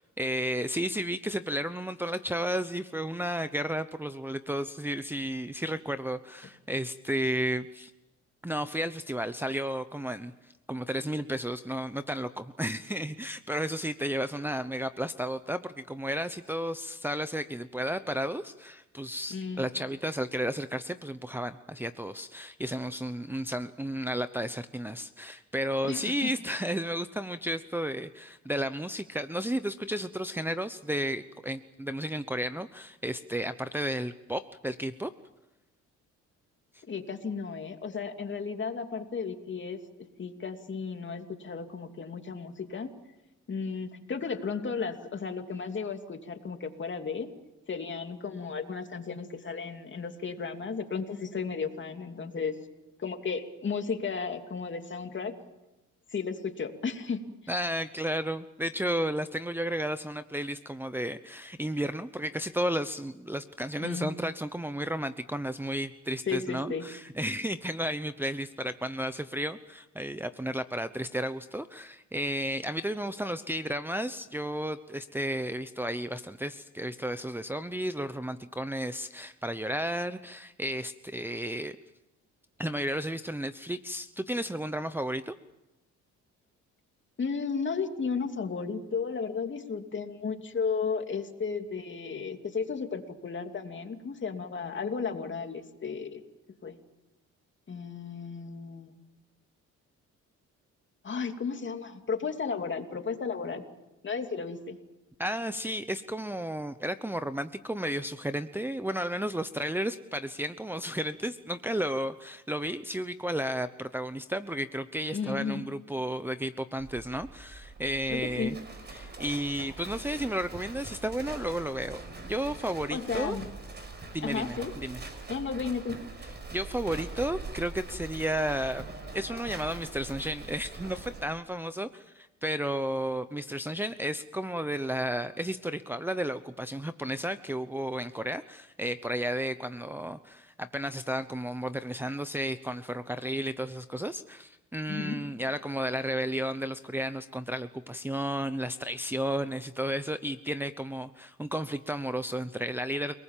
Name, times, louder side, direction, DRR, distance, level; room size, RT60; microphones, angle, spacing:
voice 1, 0.0-7.9 8.4-35.1 57.5-81.8 82.6-85.3 105.2-118.5 118.9-123.4 124.1-125.0 126.5-128.8 129.1-153.1, equal, 5° right, 9 dB, 0.9 m, -33 dB
voice 2, 19.3-19.7 25.8-26.3 36.9-39.8 40.2-42.9 43.5-47.3 47.7-52.6 53.0-55.3 56.1-57.2 63.8-64.2 66.3-66.9 87.2-96.2 96.6-96.8 97.7-98.9 101.0-103.7 104.0-104.8 115.1-115.7 118.1-118.6 122.9-123.5 124.2-124.7 125.3-126.0 144.9-145.3, left 5 dB, 40° left, 6 dB, 2.8 m, -34 dB
Livestock farm animals working animals, 116.8-131.2, right 3 dB, 35° right, 6.0 m, -43 dB
30.0 x 19.5 x 7.5 m, 1.0 s
cardioid pair, 90°, 30 cm